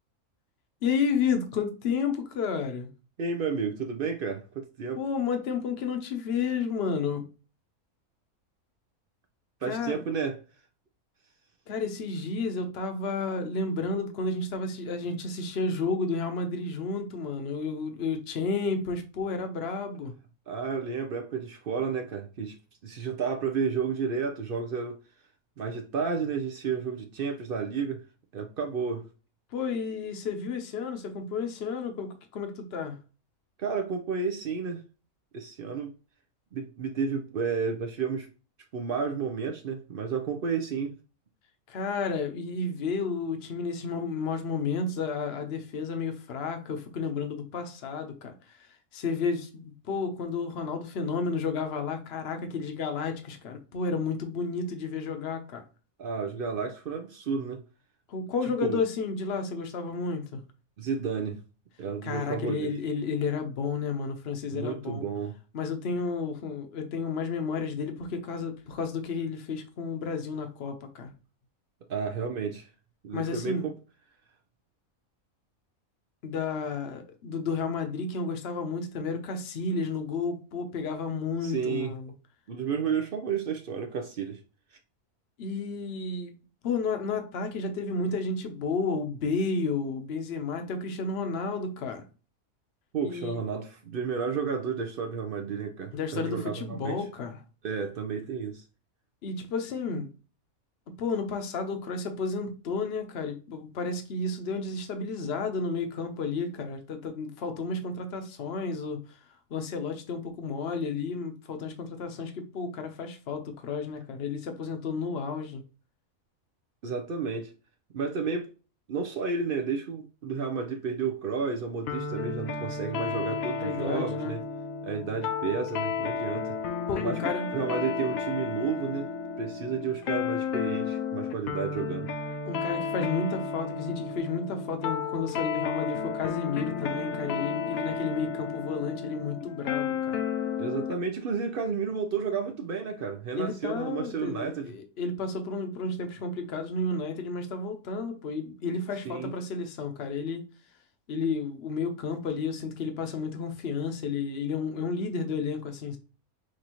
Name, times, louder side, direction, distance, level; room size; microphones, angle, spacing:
voice 1, 0.8-2.9 5.0-7.2 9.7-10.0 11.7-20.1 29.5-33.0 41.7-48.3 48.9-55.6 58.1-60.4 62.0-65.0 65.5-71.1 73.1-73.7 76.2-82.1 85.4-86.3 86.6-92.0 93.0-93.4 95.9-97.4 99.2-100.1 100.9-109.0 109.5-115.6 123.6-124.3 126.9-127.5 132.4-140.2 143.3-150.5 151.1-156.0, left 4 dB, 50° left, 0.9 m, -32 dB
voice 2, 3.2-5.0 9.6-10.4 20.5-22.5 22.8-25.0 25.6-28.0 28.3-29.1 33.6-34.8 35.3-35.9 36.5-38.3 38.7-41.0 56.0-57.6 58.6-58.8 60.8-61.4 61.8-62.7 64.5-65.3 71.9-72.7 73.0-73.7 81.4-82.0 82.5-84.4 92.9-97.0 97.6-98.6 116.8-117.5 117.9-118.5 118.9-124.4 124.8-126.6 127.0-127.2 127.5-129.1 129.4-132.1 140.6-144.7 149.0-149.3, right 5 dB, 60° right, 0.5 m, -31 dB
sound 1, 121.9-141.0, left 6 dB, 70° left, 1.0 m, -33 dB
6.1 x 2.6 x 2.9 m
omnidirectional pair, 1.5 m